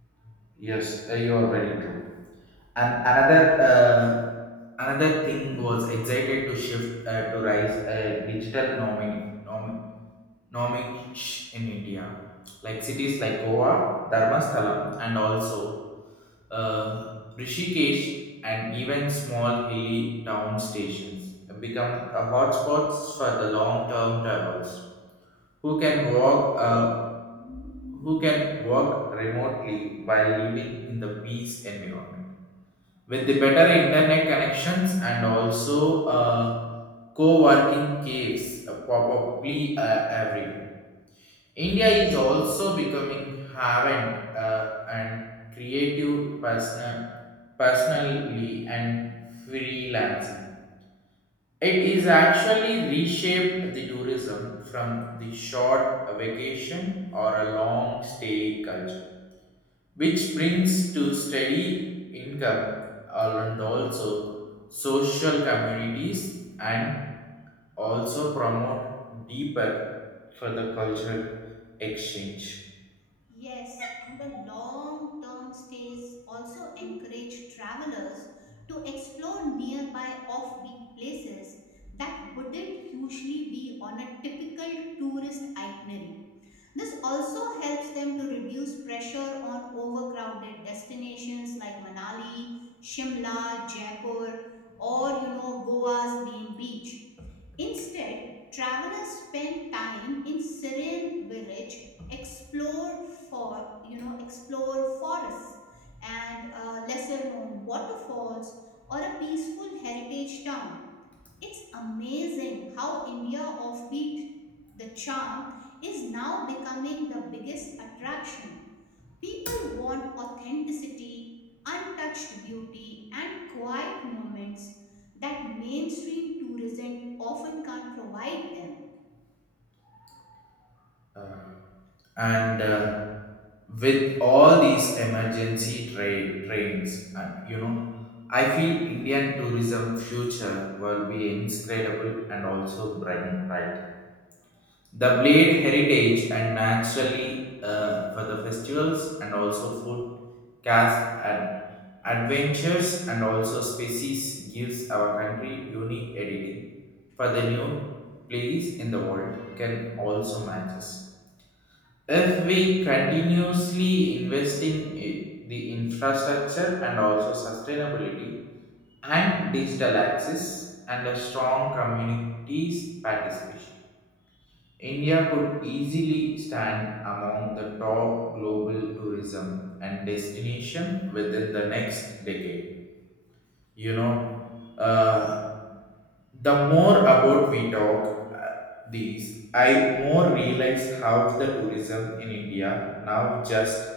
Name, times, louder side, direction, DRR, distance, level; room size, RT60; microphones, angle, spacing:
voice 1, 0.6-2.0 2.8-4.4 4.8-9.8 10.5-12.1 12.6-15.8 16.5-17.1 17.4-18.1 18.4-21.2 21.5-24.8 25.6-27.0 27.4-32.2 33.1-36.6 37.2-40.6 41.6-45.2 45.6-47.1 47.6-49.1 49.5-50.4 51.6-58.8 60.0-62.7 63.1-64.3 64.7-66.3 66.6-67.0 67.8-68.9 69.1-69.8 70.4-71.3 71.8-72.5 73.8-73.9 130.1-130.2 131.2-131.5 132.2-133.0 133.7-138.0 138.3-143.7 144.9-150.1 150.6-151.5 152.0-156.6 157.2-157.8 158.3-161.0 162.1-168.4 169.0-173.7 174.8-182.6 183.8-184.3 184.8-185.4 186.3-188.6 188.9-193.8, equal, 5° left, -4 dB, 0.6 m, -25 dB
voice 2, 73.3-73.8 74.0-78.2 78.7-81.5 81.9-86.2 86.7-92.5 92.8-94.4 94.8-97.0 97.6-98.2 98.5-101.8 102.1-105.4 106.0-108.5 108.9-110.8 111.4-114.2 114.7-115.5 115.8-118.6 119.2-121.3 121.6-124.7 125.1-128.8, left 1 dB, 80° left, 1 dB, 0.5 m, -34 dB
3.2 x 3.1 x 4.2 m, 1.4 s
head